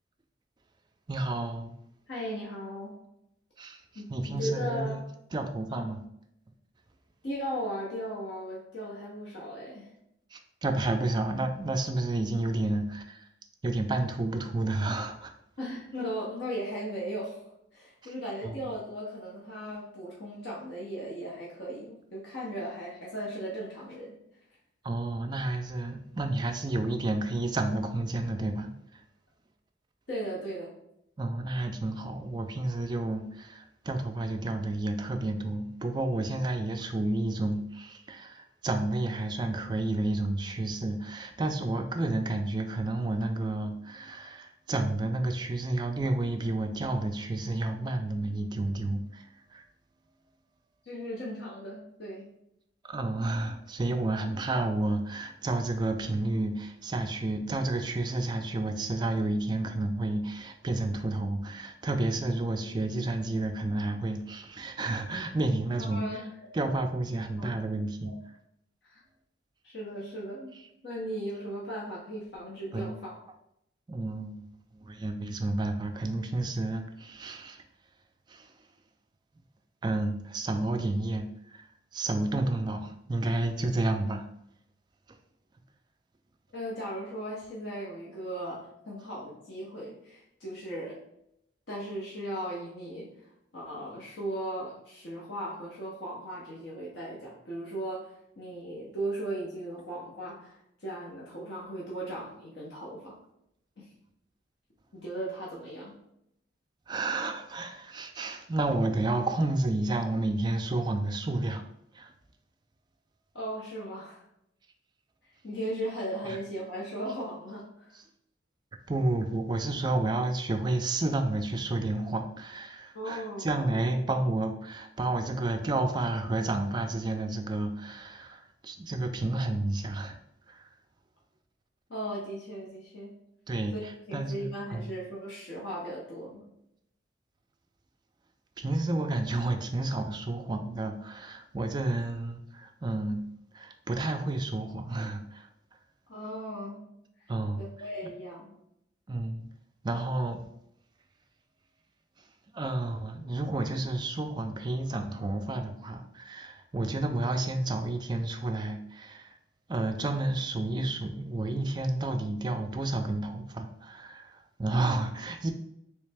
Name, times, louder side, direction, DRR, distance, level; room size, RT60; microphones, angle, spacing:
voice 1, 1.1-1.7 3.6-3.8 4.1-5.0 5.3-6.0 10.3-13.2 13.6-15.3 18.0-18.1 18.4-18.5 24.8-29.0 31.2-49.6 52.8-66.1 66.5-68.1 72.7-72.9 73.9-77.6 78.3-78.5 79.8-81.3 81.5-81.7 81.9-84.3 106.9-111.6 111.9-112.1 116.2-116.4 118.9-130.2 130.5-130.7 133.5-134.9 138.6-143.2 143.5-145.5 147.3-147.7 149.1-149.4 149.8-150.4 152.5-159.4 159.7-165.5, right 2 dB, 25° right, 5 dB, 0.3 m, -31 dB
voice 2, 2.1-2.9 3.9-5.0 5.7-5.9 7.2-9.9 15.6-24.1 30.1-30.7 50.8-52.2 65.8-66.5 67.4-67.5 68.0-68.2 68.8-69.0 69.6-70.5 70.8-73.2 86.5-91.0 91.7-103.1 103.8-103.9 104.9-105.9 113.3-114.2 115.2-117.9 122.9-123.8 131.9-133.1 133.7-133.8 134.1-136.4 146.1-146.8 147.6-148.5, right 1 dB, 60° left, -5 dB, 0.8 m, -37 dB
3.2 x 3.2 x 3.4 m, 0.76 s
head